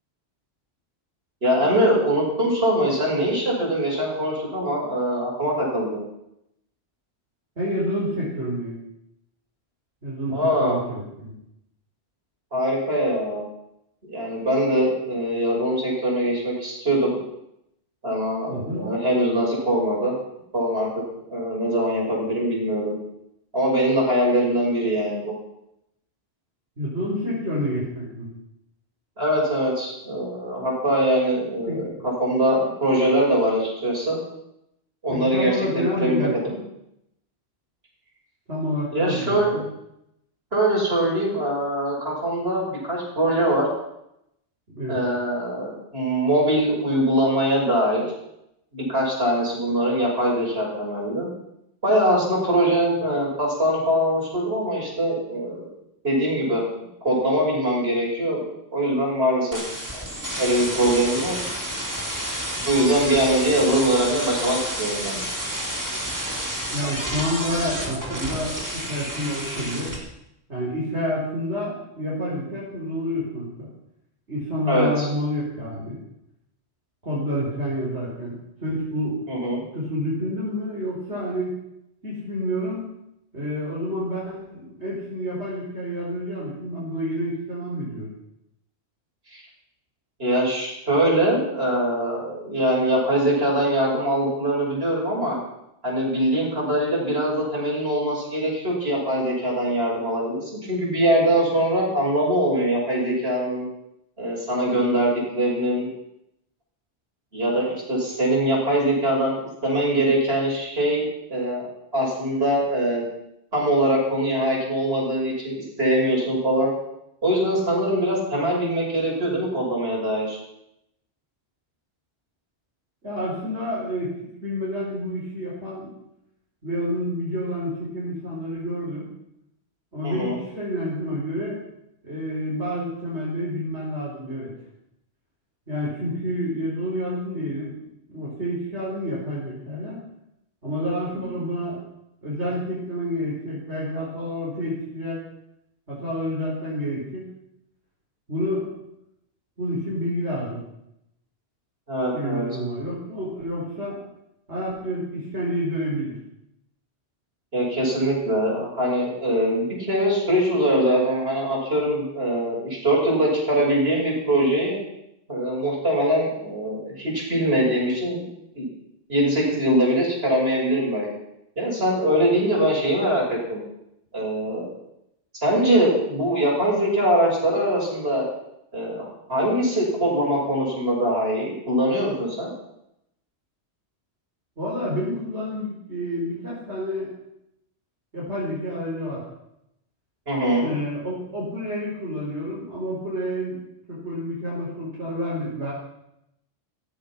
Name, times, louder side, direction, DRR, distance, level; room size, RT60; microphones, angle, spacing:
voice 1, 1.4-6.0 10.3-10.8 12.5-13.4 14.1-17.1 18.0-20.1 20.5-20.9 21.3-22.9 23.5-25.3 29.2-31.9 32.2-34.2 35.0-36.3 38.9-39.6 40.5-43.7 44.9-48.1 48.7-51.3 51.8-55.7 56.0-56.6 57.0-58.4 58.7-59.6 59.9-60.1 60.4-61.4 62.7-65.2 74.7-75.1 79.3-79.6 89.3-89.4 90.2-95.4 95.8-103.6 104.2-105.9 107.3-109.4 109.6-111.0 111.3-111.7 111.9-113.0 113.5-116.7 117.2-120.4 130.0-130.4 141.2-141.4 151.9-152.4 157.5-164.8 165.3-168.2 168.5-168.7 169.1-171.1 171.6-173.2 173.5-173.6 174.1-174.7 175.4-178.3 178.7-182.5 190.3-190.7, right 1 dB, 65° right, -3 dB, 6.7 m, -22 dB
voice 2, 7.6-8.8 10.0-11.3 18.5-18.9 26.8-28.3 31.7-32.0 35.1-36.6 38.5-39.6 44.7-45.0 66.7-69.9 70.5-73.7 74.3-76.0 77.0-78.4 78.6-79.2 79.7-81.6 82.0-82.9 83.3-88.1 123.0-124.1 124.4-125.9 126.6-129.1 129.9-131.6 132.0-134.5 135.7-137.7 138.1-140.0 140.6-141.8 142.2-145.2 145.9-147.3 148.3-148.7 149.6-150.6 152.1-154.0 154.5-156.2 184.6-187.1 188.1-189.2 190.6-193.6 193.9-195.7, equal, 85° right, -6 dB, 5.0 m, -29 dB
sound 1, 59.5-70.0, right 1 dB, 15° right, 3.3 m, -30 dB
16.0 x 14.5 x 6.0 m, 0.81 s
omnidirectional pair, 1.1 m